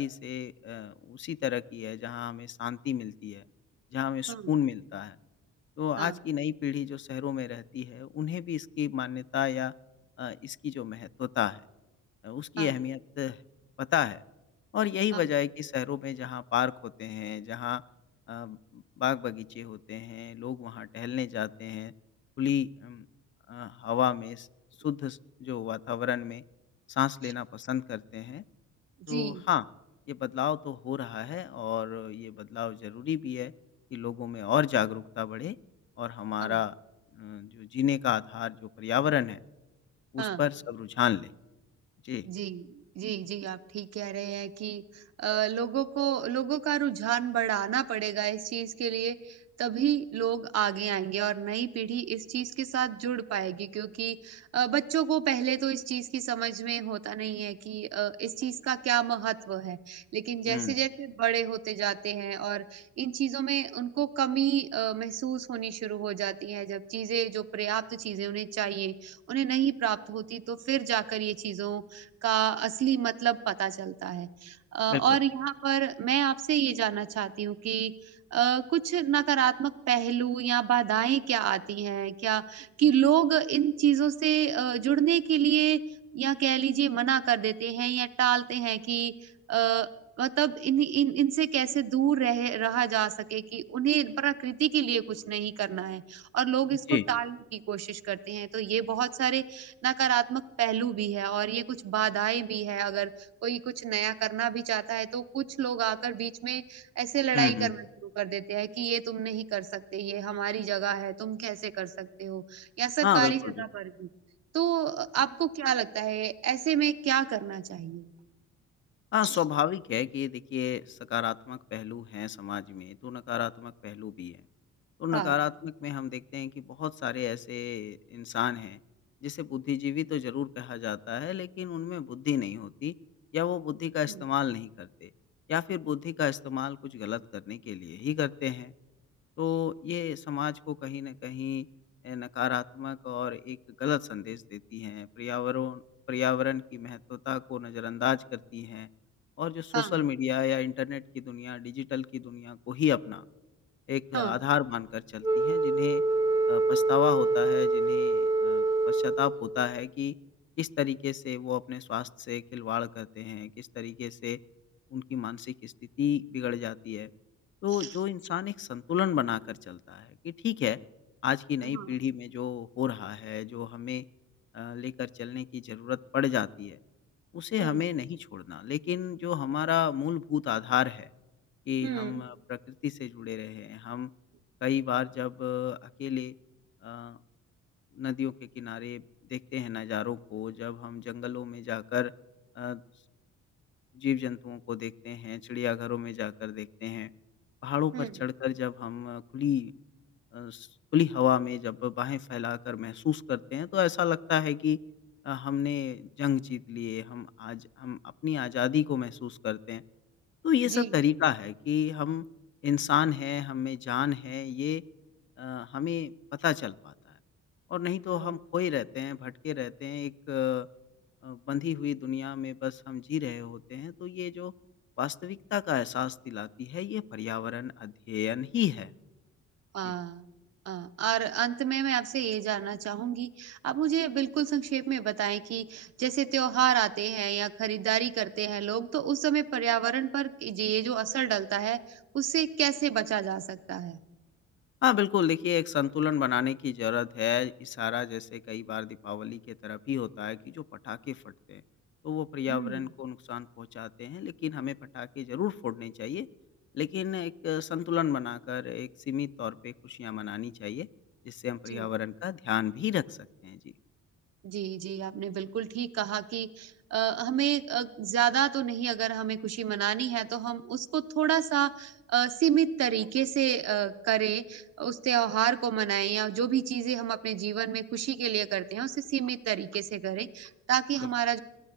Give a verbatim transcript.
से अ, उसी तरह की है जहाँ हमें शांति मिलती है, जहाँ हमें हुँ। सुकून मिलता है। तो आज हाँ। की नई पीढ़ी जो शहरों में रहती है, उन्हें भी इसकी मान्यता या अ, इसकी जो महत्वता है अ, उसकी हाँ। अहमियत पता है। और यही हाँ। वजह है कि शहरों में जहाँ पार्क होते हैं, जहाँ अ, बाग-बगीचे होते हैं, लोग वहाँ टहलने जाते हैं, खुली उम, अ, हवा में स शुद्ध स जो वातावरण में साँस लेना पसंद करते हैं। तो जी। हाँ, ये बदलाव तो हो रहा है और ये बदलाव ज़रूरी भी है कि लोगों में और जागरूकता बढ़े और हमारा हाँ। अ, जो जीने का आधार जो पर्यावरण है, उस हाँ। पर सब रुझान लें। जी। जी, जी, जी, आप ठीक कह रहे हैं कि अ, लोगों को लोगों का रुझान बढ़ाना पड़ेगा इस चीज़ के लिए, तभी लोग आगे आएँगे और नई पीढ़ी इस चीज़ के साथ जुड़ पाएगी क्योंकि अ, बच्चों को पहले तो इस चीज़ की समझ में होता नहीं है कि अ, इस चीज़ का क्या महत्व है। लेकिन हुँ। जैसे-जैसे बड़े होते जाते हैं और इन चीज़ों में उनको कमी अ, महसूस होनी शुरू हो जाती है, जब चीज़ें जो पर्याप्त चीज़ें उन्हें चाहिए, उन्हें नहीं प्राप्त होती, तो फिर जाकर ये चीज़ों का असली मतलब पता चलता है। अ, बिल्कुल। और यहाँ पर मैं आपसे ये जानना चाहती हूँ कि अ, कुछ नकारात्मक पहलू या बाधाएँ क्या आती हैं? क्या कि लोग इन चीज़ों से अ, जुड़ने के लिए या कह लीजिए मना कर देते हैं या टालते हैं कि अ, मतलब इन इन इनसे कैसे दूर रहे रहा जा सके कि उन्हें प्रकृति के लिए कुछ नहीं करना है और लोग इसको जी। टालने की कोशिश करते हैं। तो ये बहुत सारे नकारात्मक पहलू भी है और ये कुछ बाधाएँ भी है, अगर कोई कुछ नया करना भी चाहता है, तो कुछ लोग आकर बीच में ऐसे हुँ, लड़ाई हुँ। करना शुरू कर देते हैं कि ये तुम नहीं कर सकते, ये हमारी जगह है, तुम कैसे कर सकते हो? या हाँ, सरकारी बिल्कुल, जगह बिल्कुल। पर भी। तो अ, आपको क्या लगता है, ऐसे में क्या करना चाहिए? हाँ, स्वाभाविक है कि देखिए सकारात्मक पहलू हैं समाज में, तो नकारात्मक पहलू भी हैं। तो हाँ। नकारात्मक में हम देखते हैं कि बहुत सारे ऐसे इंसान हैं, जिसे बुद्धिजीवी तो ज़रूर कहा जाता है, लेकिन उनमें बुद्धि नहीं होती या वो बुद्धि का हुँ। इस्तेमाल नहीं करते या फिर बुद्धि का इस्तेमाल कुछ गलत करने के लिए ही करते हैं। तो ये समाज को कहीं न कहीं अ, नकारात्मक और एक गलत संदेश देती हैं। पर्यावरण पर्यावरण की महत्वता को नज़रअंदाज करती हैं और जो हाँ। सोशल मीडिया या इंटरनेट की दुनिया, डिजिटल की दुनिया को ही अपना एक हाँ। आधार मानकर चलती हैं, जिन्हें अ, पछतावा होता है, जिन्हें अ, पश्चाताप होता है कि किस तरीके से वो अपने स्वास्थ्य से खिलवाड़ करते हैं, किस तरीके से उनकी मानसिक स्थिति बिगड़ जाती है। तो जो इंसान एक संतुलन बनाकर चलता है कि ठीक है, आज की नई हाँ। पीढ़ी में जो हो रहा है, जो हमें अ, लेकर चलने की ज़रूरत पड़ जाती है, उसे हुँ। हमें नहीं छोड़ना। लेकिन जो हमारा मूलभूत आधार है कि हम हुँ। प्रकृति से जुड़े रहें, हम कई बार जब अकेले अ, नदियों के किनारे देखते हैं नज़ारों को, जब हम जंगलों में जाकर अ, जीव-जंतुओं को देखते हैं, चिड़ियाघरों में जाकर देखते हैं, पहाड़ों पर हुँ। चढ़कर जब हम खुली अ, स खुली हवा में जब बाहें फैलाकर महसूस करते हैं, तो ऐसा लगता है कि अ, हमने जंग जीत लिए, हम आज हम अपनी आज़ादी को महसूस करते हैं। तो ये सब जी। तरीका है कि हम इंसान हैं, हम में जान है, ये अ, हमें पता चल पाता है और नहीं तो हम खोए रहते हैं, भटके रहते हैं, एक अ, बंधी हुई दुनिया में बस हम जी रहे होते हैं। तो ये जो वास्तविकता का एहसास दिलाती है, ये पर्यावरण अध्ययन ही है। जी। हाँ, हाँ। और अंत में मैं आपसे ये जानना चाहूँगी, आप मुझे बिल्कुल संक्षेप में बताएँ कि जैसे त्योहार आते हैं या खरीदारी करते हैं लोग, तो उस समय पर्यावरण पर जी ये जो असर डलता है, उससे कैसे बचा जा सकता है? हाँ, बिल्कुल देखिए एक संतुलन बनाने की ज़रूरत है। इशारा जैसे कई बार दीपावली के तरफ ही होता है कि जो पटाखे फटते हैं, तो वो पर्यावरण हुँ। को नुकसान पहुँचाते हैं, लेकिन हमें पटाखे ज़रूर फोड़ने चाहिए। लेकिन एक संतुलन बनाकर एक सीमित तौर पे खुशियाँ मनानी चाहिए, जिससे हम जी। पर्यावरण का ध्यान भी रख सकते हैं। जी। जी, जी, आपने बिल्कुल ठीक कहा कि अ, हमें अ, ज़्यादा तो नहीं, अगर हमें खुशी मनानी है तो हम उसको थोड़ा-सा अ, सीमित तरीके से अ, करें, उस त्योहार को मनाएँ या जो भी चीज़ें हम अपने जीवन में खुशी के लिए करते हैं, उसे सीमित तरीके से करें, ताकि बिल्कुल। हमारा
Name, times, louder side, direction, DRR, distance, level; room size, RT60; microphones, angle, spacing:
voice 1, 0.0-3.4 3.9-5.2 5.8-9.7 10.2-11.6 12.2-13.4 13.8-14.2 14.7-17.8 18.3-21.9 22.4-23.0 23.5-24.5 24.8-26.4 26.9-28.4 29.1-29.6 30.1-33.5 33.9-35.6 36.0-36.7 37.2-39.4 40.1-41.3 42.0-42.3 60.5-60.8 74.9-75.0 96.9-97.0 107.3-107.7 113.0-113.7 119.1-124.4 125.0-128.8 129.2-132.9 133.3-135.1 135.5-138.7 139.4-141.7 142.0-145.8 146.1-148.9 149.4-153.2 153.9-156.0 156.5-160.1 160.6-164.4 164.9-165.7 166.0-167.1 167.6-170.8 171.2-174.0 174.5-176.8 177.3-181.1 181.7-184.1 184.6-186.3 186.8-187.2 188.0-189.0 189.3-192.1 192.6-192.8 194.0-197.1 197.6-199.7 200.3-200.7 200.9-204.8 205.2-209.8 210.4-212.2 212.6-214.8 215.4-216.9 217.7-220.7 221.2-224.5 225.0-228.9 229.8-229.9 244.8-251.6 252.0-256.3 256.7-260.9 261.2-263.2 263.4-263.6, left 10 dB, 40° left, 18 dB, 0.4 m, -31 dB
voice 2, 29.1-29.4 36.4-36.6 40.2-40.4 42.2-42.6 43.0-77.9 78.3-85.8 86.1-89.1 89.5-89.9 90.2-103.1 103.4-107.8 108.2-114.1 114.5-118.1 125.1-125.3 134.1-134.2 149.7-150.0 154.1-154.4 167.8-167.9 171.6-171.9 177.6-177.8 181.8-182.1 197.9-198.1 210.7-210.9 218.1-218.4 229.7-230.2 230.7-244.0 252.5-252.8 261.7-261.9 264.4-281.4, right 10 dB, 55° right, 12 dB, 0.7 m, -29 dB
Wind instrument woodwind instrument, 155.2-159.6, right 3 dB, 15° right, 1.6 m, -26 dB
22.0 x 21.5 x 2.2 m, 1.0 s
cardioid pair, 90°, 30 cm